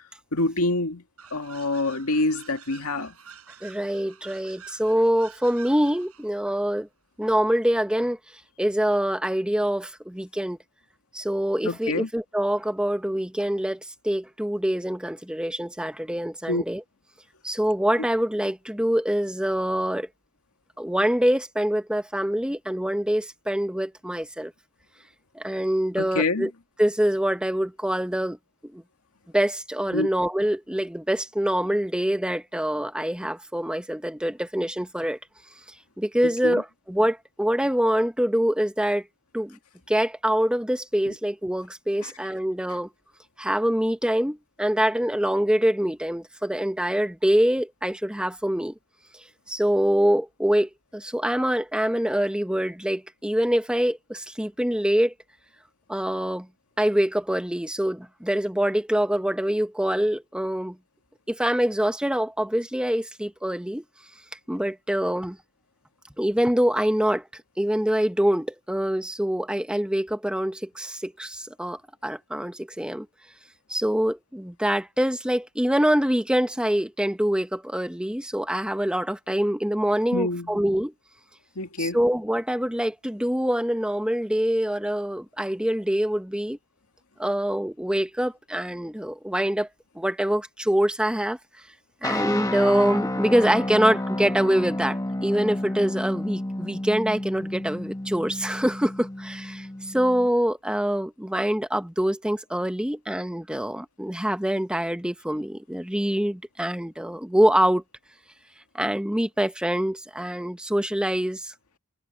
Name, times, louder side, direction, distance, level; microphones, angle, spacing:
voice 1, 0.3-1.0 1.3-3.1 11.6-12.1 16.5-16.6 26.0-26.5 29.9-30.1 36.4-36.6 42.0-42.1 80.1-80.5 81.6-82.0, left 2 dB, 80° left, 2.0 m, -26 dB
sound 1, 1.2-6.3, right 7 dB, 80° right, 5.2 m, -48 dB
voice 2, 3.6-6.9 7.2-8.2 8.6-10.6 11.1-16.8 17.4-20.1 20.8-24.5 25.3-26.5 26.8-28.4 28.6-28.8 29.3-35.2 36.0-39.1 39.3-39.6 39.9-42.9 43.4-48.7 49.1-55.1 55.9-56.5 56.8-60.8 61.3-63.8 64.5-65.4 66.2-67.3 67.6-73.1 73.7-80.9 81.8-86.6 87.2-89.7 89.9-91.4 92.0-107.8 108.7-111.5, equal, 5° right, 1.0 m, -25 dB
sound 2, 92.0-100.3, left 1 dB, 15° left, 1.7 m, -31 dB
head